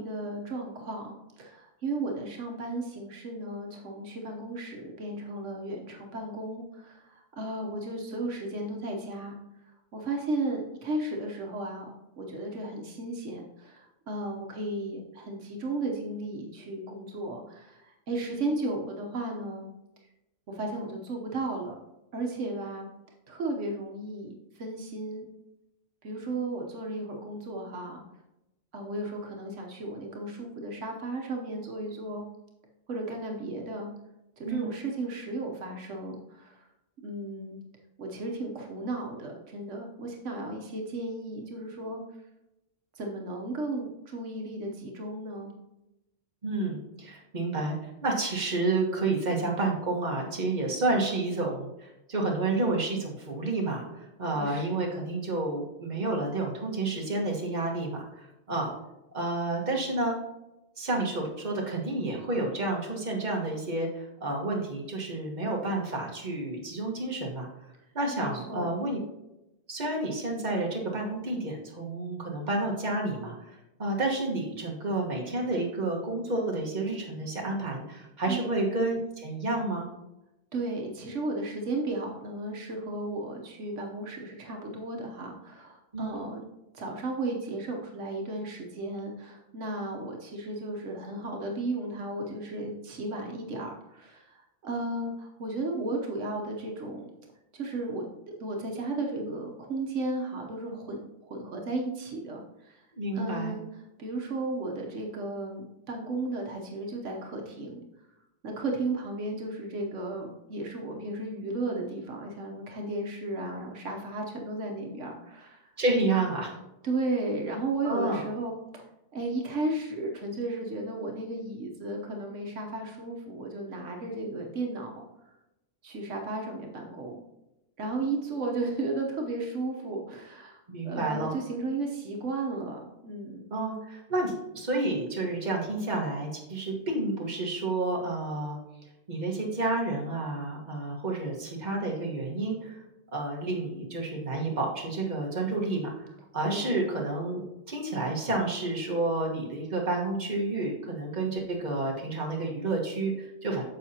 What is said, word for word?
的状况，因为我的上班形式呢，从去办公室变成了远程办公，呃，我就所有时间都在家。我发现一开始的时候啊，我觉得这很新鲜，呃，我可以很集中的精力去工作。哎，时间久了的话呢，我发现我就做不到了，而且吧，特别容易分心。比如说我做了一会儿工作哈，啊，我有时候可能想去我那更舒服的沙发上面坐一坐，或者干干别的，就这种嗯，事情时有发生。嗯，我其实挺苦恼的，真的，我想要一些建议，就是说怎么能更注意力的集中呢？嗯，明白。那其实可以在家办公啊，其实也算是一种就很多人认为是一种福利嘛。呃，因为是，肯定就没有了那种通勤时间的一些压力嘛。啊，呃，但是呢，像你所说的，肯定也会有这样出现这样的一些，呃，问题，就是没有办法去集中精神嘛。那想，呃，没错，问你，虽然你现在的这个办公地点从可能搬到家里嘛，啊，但是你整个每天的一个工作的一些日程的一些安排，还是会嗯。跟以前一样吗？对，其实我的时间表呢，是和我去办公室是差不多的哈。嗯，呃，早上会节省出来一段时间，那我其实就是很好的利用它，我就是起晚一点儿。呃，我觉得我主要的这种就是我我在家的这个空间哈，都是混混合在一起的。明白。嗯，比如说我的这个办公的，它其实就在客厅。那客厅旁边就是这个也是我平时娱乐的地方，像什么看电视啊，然后沙发全都在那边儿。这样啊，对，然后我有的时哦，候，哎，一开始纯粹是觉得我那个椅子可能没沙发舒服，我就拿着这个电脑去沙发上面办公，然后一坐就觉得特别舒服，呃，明白了。就形成一个习惯了。嗯，哦，那你所以就是这样听下来，其实并不是说，呃，你的一些家人啊，呃，或者其他的一个原因，呃，令你就是难以保持这个专注力嘛，而是对，可能听起来像是说你的一个办公区域，可能跟这个平常的一个娱乐区就反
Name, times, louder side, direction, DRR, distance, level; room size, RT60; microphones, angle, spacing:
voice 1, 0.0-9.4 9.9-19.7 20.5-21.8 22.1-22.9 23.3-25.2 26.0-28.0 28.7-32.3 32.9-33.9 34.4-36.6 37.0-37.6 38.0-42.0 42.9-45.5 54.3-54.9 68.2-68.9 78.3-78.5 80.5-86.4 86.7-97.1 97.5-102.9 103.1-103.6 104.0-107.8 108.4-115.7 116.8-118.5 119.1-125.0 125.8-127.2 127.8-130.6 130.8-133.4 146.4-146.6, right 2 dB, 80° right, 1 dB, 1.3 m, -34 dB
voice 2, 46.4-58.7 59.1-60.2 60.8-67.5 67.9-69.0 69.7-79.9 85.9-86.2 102.9-103.5 115.8-116.6 117.8-118.2 130.7-131.4 133.5-138.6 139.1-142.8 143.1-146.1 146.3-147.4 147.7-153.6, right 2 dB, 35° right, -2 dB, 1.5 m, -30 dB
9.3 x 6.8 x 2.8 m, 0.93 s
omnidirectional pair, 1.2 m